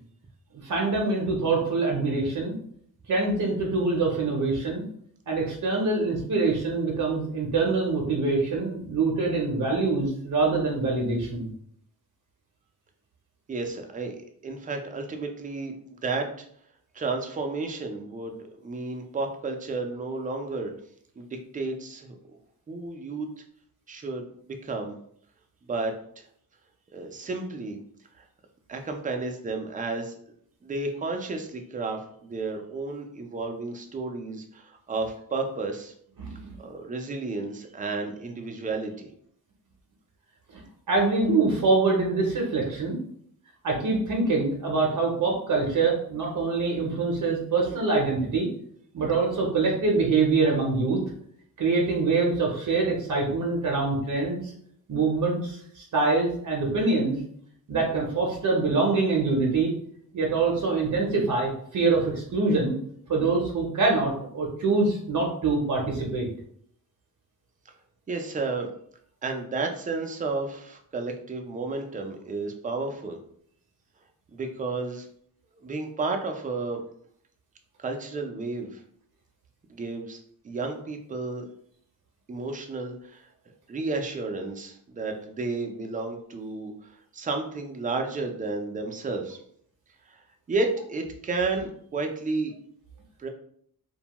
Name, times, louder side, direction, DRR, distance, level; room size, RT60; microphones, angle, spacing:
voice 1, 0.6-2.6 3.1-4.8 5.3-11.5 36.2-36.5 40.5-40.6 40.9-43.0 43.6-48.5 48.9-51.0 51.6-54.5 54.9-57.2 57.7-59.7 60.1-62.7 63.1-66.3, right 3 dB, 55° right, -1 dB, 0.7 m, -25 dB
voice 2, 13.5-14.2 14.4-16.5 16.9-20.7 21.2-22.1 22.7-23.3 23.9-25.0 25.6-26.3 26.9-27.8 28.2-28.3 28.7-30.1 30.6-35.9 36.6-39.1 68.1-68.7 69.2-73.2 74.3-75.1 75.6-76.8 77.8-78.8 79.7-80.2 80.4-81.4 82.3-83.3 83.7-89.4 90.1-90.2 90.5-92.5 93.2-93.3, right 3 dB, 25° right, 4 dB, 0.4 m, -32 dB
2.6 x 2.2 x 2.8 m, 0.64 s
wide cardioid pair, 100°, 36 cm